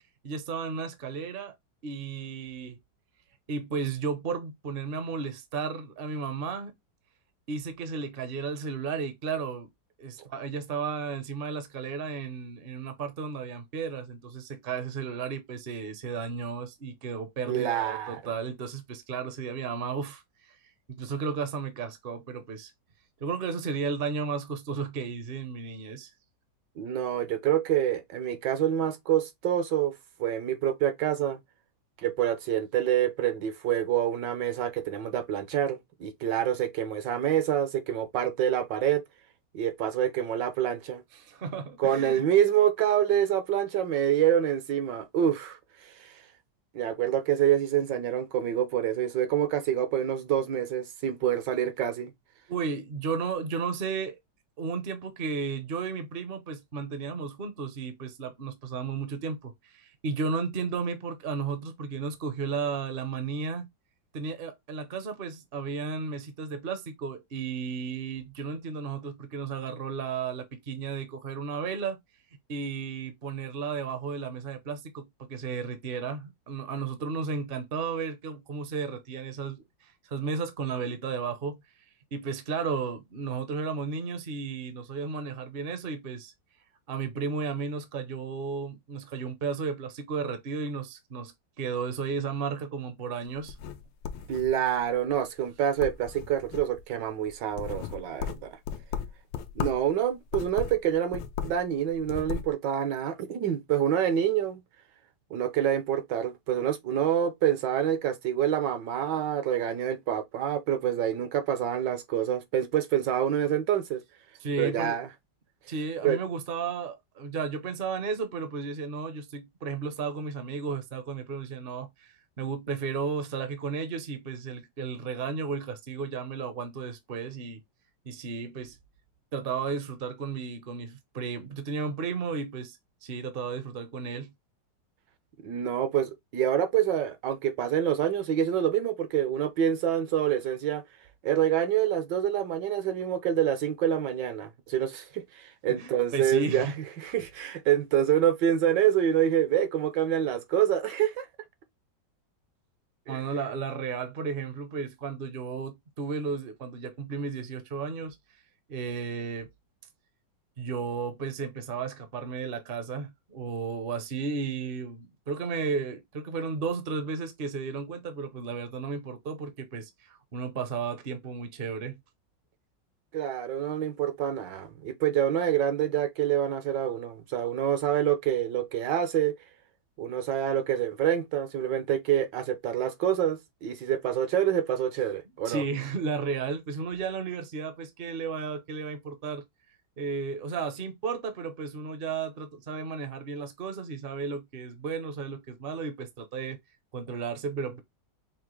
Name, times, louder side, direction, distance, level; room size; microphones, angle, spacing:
voice 1, 0.2-1.5 1.8-2.8 3.5-6.7 7.5-9.7 10.0-20.5 20.9-22.7 23.2-26.1 41.1-42.2 52.5-54.2 54.6-63.7 64.1-72.0 72.5-79.6 80.1-81.6 82.1-86.3 86.9-93.5 114.4-115.0 115.7-122.1 122.4-127.6 128.1-128.8 129.3-132.8 133.0-134.3 145.7-146.7 153.1-158.1 158.7-159.5 160.6-172.0 185.4-189.4 190.0-196.6 196.9-197.8, right 5 dB, 50° right, 0.7 m, -33 dB
voice 2, 17.5-18.2 26.8-29.9 30.2-31.4 32.0-39.0 39.5-41.0 41.8-45.6 45.8-46.1 46.7-52.1 94.3-98.5 99.6-104.6 105.3-114.0 114.6-115.1 116.0-116.2 135.4-140.8 141.2-146.7 147.0-151.3 153.1-153.2 173.1-179.3 180.0-185.6, right 10 dB, 75° right, 1.3 m, -26 dB
sound 1, 93.3-94.8 95.2-95.5 95.8-96.8 97.3-99.9 100.3-101.7 102.0-102.5, left 8 dB, 85° left, 1.3 m, -36 dB
5.7 x 2.1 x 3.0 m
omnidirectional pair, 2.0 m